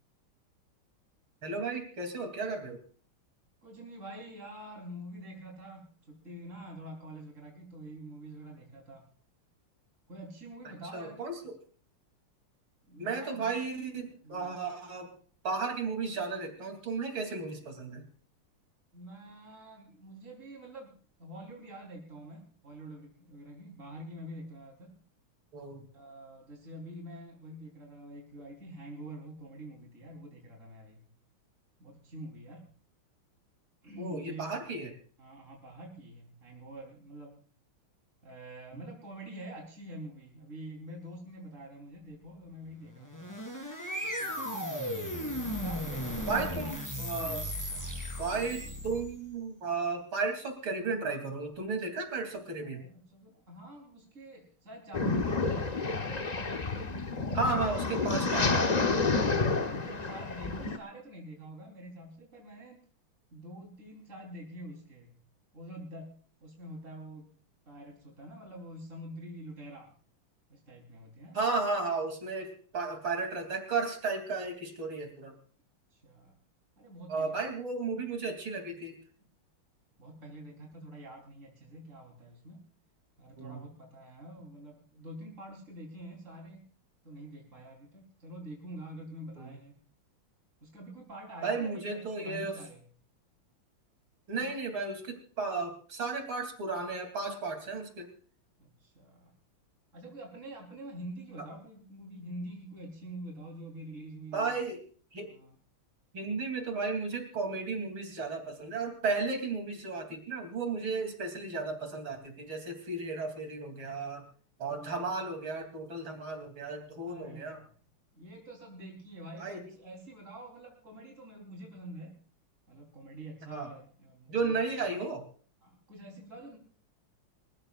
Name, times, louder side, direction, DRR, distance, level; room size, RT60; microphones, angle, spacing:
voice 1, 1.4-2.8 10.9-11.4 13.0-15.1 15.4-18.0 25.5-25.8 34.0-34.9 46.3-47.4 48.2-52.8 57.3-58.6 71.3-75.3 77.1-78.9 83.4-83.6 89.4-89.5 91.4-92.6 94.3-98.1 104.3-104.8 105.1-105.3 106.1-114.2 114.6-117.6 119.4-119.6 123.4-123.7 124.3-125.3, right 4 dB, 65° right, 4 dB, 4.1 m, -34 dB
voice 2, 3.6-9.1 10.1-11.2 12.8-13.6 14.2-14.6 18.9-20.9 21.2-25.0 25.9-31.0 31.8-32.6 33.8-34.8 35.2-37.3 38.2-43.4 44.0-44.6 45.4-46.6 47.2-47.4 47.7-47.9 48.2-48.4 52.6-56.6 59.1-62.8 63.3-65.1 65.5-67.3 67.7-69.9 70.5-71.4 75.9-76.4 76.8-77.3 80.0-82.6 83.2-86.7 87.0-89.7 90.6-92.8 94.3-94.5 98.6-99.3 99.9-104.5 105.2-105.5 114.7-114.9 117.1-117.7 118.1-122.2 122.7-124.6 125.6-126.6, right 1 dB, 35° right, 0 dB, 4.5 m, -46 dB
sound 1, 42.9-49.2, equal, 10° left, 3.9 m, -36 dB
sound 2, 54.9-60.8, left 3 dB, 30° left, 0.9 m, -29 dB
28.0 x 14.5 x 2.6 m, 0.43 s
omnidirectional pair, 2.4 m